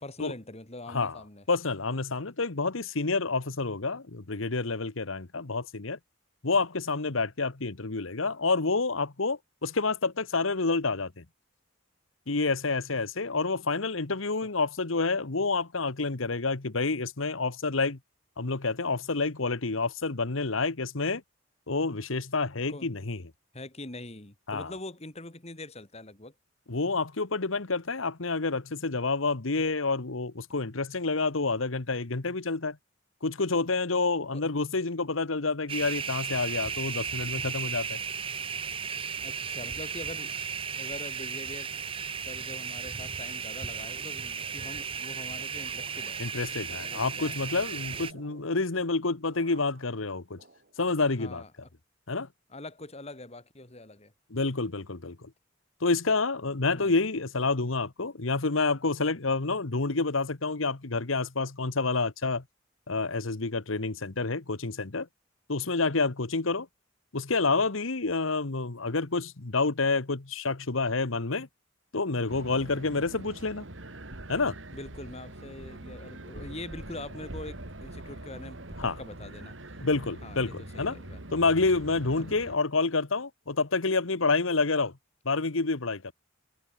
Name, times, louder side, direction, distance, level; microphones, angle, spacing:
voice 1, 0.0-1.4 22.7-22.9 23.5-26.3 34.3-34.4 39.2-40.3 40.7-41.7 42.2-46.2 46.8-47.3 51.2-51.5 52.5-54.1 56.7-56.9 74.7-79.6 80.2-81.2 82.2-82.4, left 2 dB, 30° left, 2.4 m, -43 dB
voice 2, 0.9-1.2 1.5-6.0 6.4-11.2 12.3-18.0 18.4-21.2 21.7-23.2 24.5-24.7 26.7-32.8 33.2-38.0 46.2-50.4 50.8-51.4 52.1-52.3 54.3-55.3 55.8-62.4 62.9-65.1 65.5-66.7 67.1-71.5 71.9-73.6 74.3-74.6 78.8-79.0 79.8-81.0 81.3-84.9 85.2-86.1, left 3 dB, 85° left, 1.4 m, -28 dB
sound 1, 35.7-48.1, right 6 dB, 25° right, 0.7 m, -35 dB
sound 2, 43.7-49.0 49.3-50.0 50.4-51.2, right 3 dB, 50° right, 3.2 m, -54 dB
sound 3, 72.3-82.6, right 1 dB, 70° right, 3.3 m, -43 dB
head